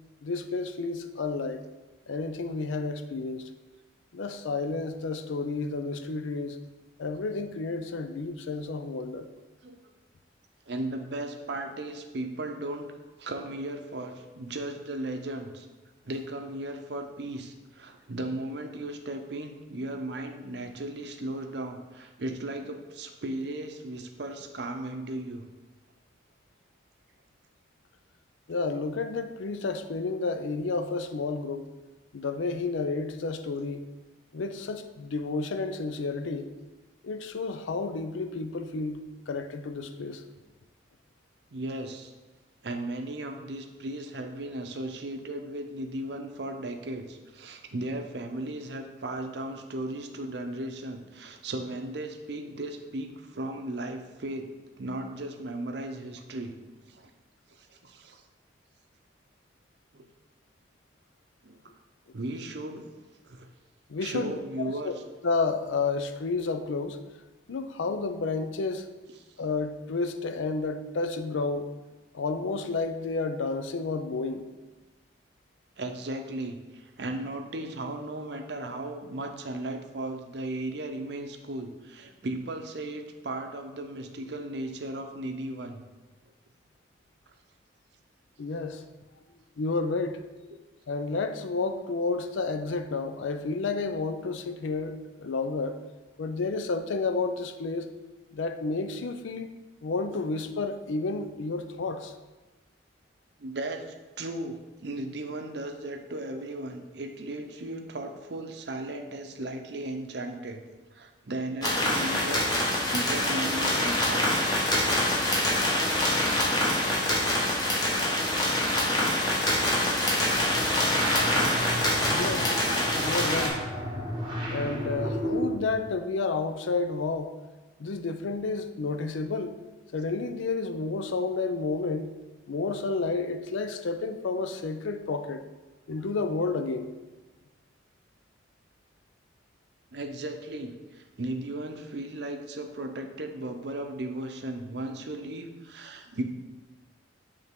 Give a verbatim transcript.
This place feels unlike anything we have experienced. The silence, the stories, the mystery trees, everything creates a deep sense of wonder. And the best part is people don't come here for just the legends. They come here for peace. The moment you step in, your mind naturally slows down. It's like a spirit whispers calm into you. Yeah, look at the priest explaining the area of a small group, the way he narrates the story with such devotion and sincerity. It shows how deeply people feel connected to this place. Yes, and many of these priests have been associated with Nidhivan for decades. Their families have passed down stories to generations. So when they speak, they speak from life faith, not just memorized history. We should We show should watch viewers. the uh, trees up close. Look how the branches uh, twist and the touch ground, almost like they are dancing or bowing. Exactly. And notice how no matter how much sunlight falls, the area remains cool. People say it's part of the mystical nature of Nidhivan. Yes, you are right. And let's walk towards the exit now. I feel like I want to sit here longer, but there is something about this place that makes you feel want to whisper even your thoughts. That's true. Nidhivan does that to everyone. It leaves you thoughtful, silent, and slightly enchanted. The energy matches doesn't matter sometimes. Yes, you are right. And uh, how that we are outside, wow, this difference is noticeable. Suddenly there is more sound and movement, more sunlight. It's like stepping from a sacred pocket into the world again. Exactly. Nidhivan feels like it's a protected bubble of devotion. Once you leave, you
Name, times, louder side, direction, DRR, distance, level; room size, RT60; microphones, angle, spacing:
voice 1, 0.2-1.6 2.1-3.5 4.1-6.6 7.0-9.3 28.5-31.7 32.1-33.8 34.3-36.5 37.0-40.2 63.9-64.9 65.2-67.0 67.5-68.9 69.4-71.7 72.1-74.5 88.4-88.9 89.2-90.2 90.9-95.8 96.2-97.9 98.3-99.5 99.8-102.1 122.1-123.6 124.5-127.4 127.8-129.5 129.9-132.1 132.5-135.4 135.9-136.9, left 3 dB, 85° left, 8 dB, 0.5 m, -31 dB
voice 2, 10.7-12.9 13.2-15.7 16.0-25.5 41.5-42.1 42.6-54.5 54.7-56.5 56.9-57.1 57.6-58.2 59.9-60.1 61.4-61.6 62.1-62.9 63.2-63.5 64.0-64.9 75.8-85.8 103.4-110.6 110.9-114.5 139.9-146.2, right 1 dB, 60° right, 5 dB, 0.6 m, -36 dB
sound 1, 111.6-123.5, left 1 dB, 20° left, 1.2 m, -25 dB
sound 2, 120.2-125.7, equal, 25° right, 0.9 m, -33 dB
8.0 x 3.4 x 3.6 m, 1.2 s
head